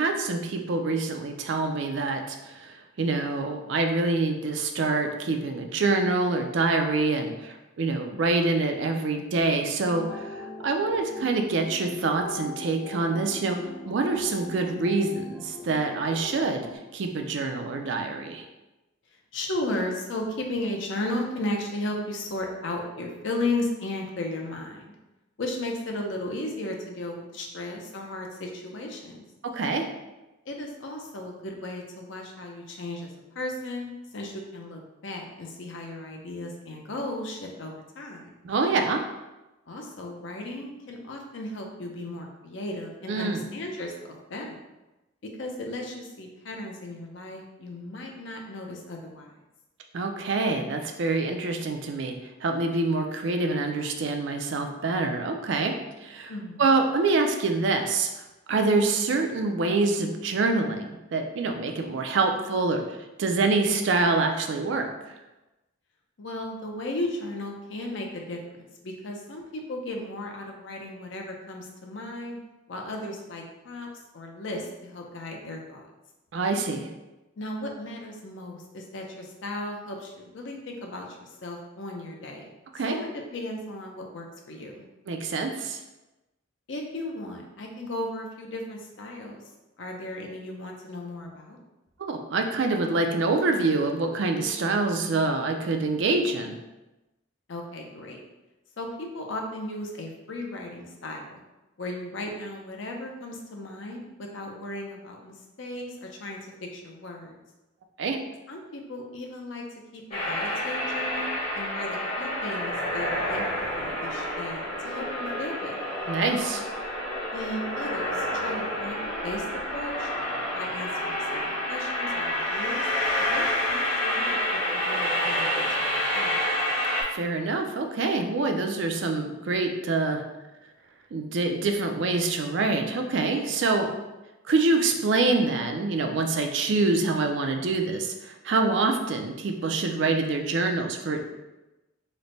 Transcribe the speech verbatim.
Had some people recently tell me that, you know, I really need to start keeping a journal or diary and, you know, write in it every day. So I wanted to kind of get your thoughts and take on this. You know, what are some good reasons that I should keep a journal or diary? Sure. So, keeping a journal can actually help you sort out your feelings and clear your mind, which makes it a little easier to deal with stress or hard situations. Okay. It is also a good way to watch how you change as a person, since you can look back and see how your ideas and goals shift over time. Oh, yeah. Also, writing can often help you be more creative and Mm. understand yourself better because it lets you see patterns in your life you might not notice otherwise. Okay, that's very interesting to me. Help me be more creative and understand myself better. Okay. Mhm. Well, let me ask you this. Are there certain ways of journaling that, you know, make it more helpful, or does any style actually work? Well, the way you journal can make a difference because some people get more out of writing whatever comes to mind, while others like prompts or lists to help guide their thoughts. I see. Now, what matters most is that your style helps you really think about yourself on your day. So it Okay. depends on what works for you. Makes sense. If you want, I can go over a few different styles. Are there any you want to know more about? Oh, I kind of would like an overview of what kind of styles uh, I could engage in. Okay, great. So people often use a free writing style where you write down whatever comes to mind without worrying about mistakes or trying to fix your words. Right? Some people even like to keep a gratitude journal and write a few things they're thankful for each day to help them feel better. Nice. Then others try a prompt-based approach by answering simple questions or ideas, which helps journal like a little individual diary. Fair enough. Okay. Boy, those are some great uh, di different ways to write. Okay. So could you explain then, you know, once I choose how I want to do this, how often people should write in their journals for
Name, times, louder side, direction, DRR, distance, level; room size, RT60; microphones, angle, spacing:
voice 1, 0.0-13.6 13.8-16.7 16.9-18.4 29.5-29.8 38.4-39.0 43.1-43.4 49.9-52.1 52.4-55.7 56.0-56.3 56.6-58.1 58.5-62.8 63.2-64.9 76.3-76.9 82.7-83.0 85.1-85.8 92.0-96.5 108.0-108.2 116.1-116.6 127.1-130.2 131.1-133.9 134.5-141.2, right 3 dB, 60° right, 5 dB, 0.4 m, -26 dB
sound 1, 9.8-16.8, left 1 dB, 10° left, 0.5 m, -40 dB
voice 2, 19.3-24.8 25.4-29.2 30.5-38.3 39.7-43.9 44.3-44.6 45.2-49.3 56.3-56.7 66.2-72.4 72.7-73.9 74.1-75.8 77.4-82.5 82.9-84.9 86.7-89.4 89.8-91.6 97.5-98.2 98.8-101.4 101.8-107.4 108.5-109.6 109.9-113.4 113.7-116.0 117.3-119.5 119.7-120.1 120.5-122.9 123.2-126.4, left 1 dB, 60° left, 1 dB, 0.6 m, -35 dB
sound 2, 110.1-127.0, left 1 dB, 30° left, 0.9 m, -28 dB
3.2 x 2.1 x 3.9 m, 1.0 s
head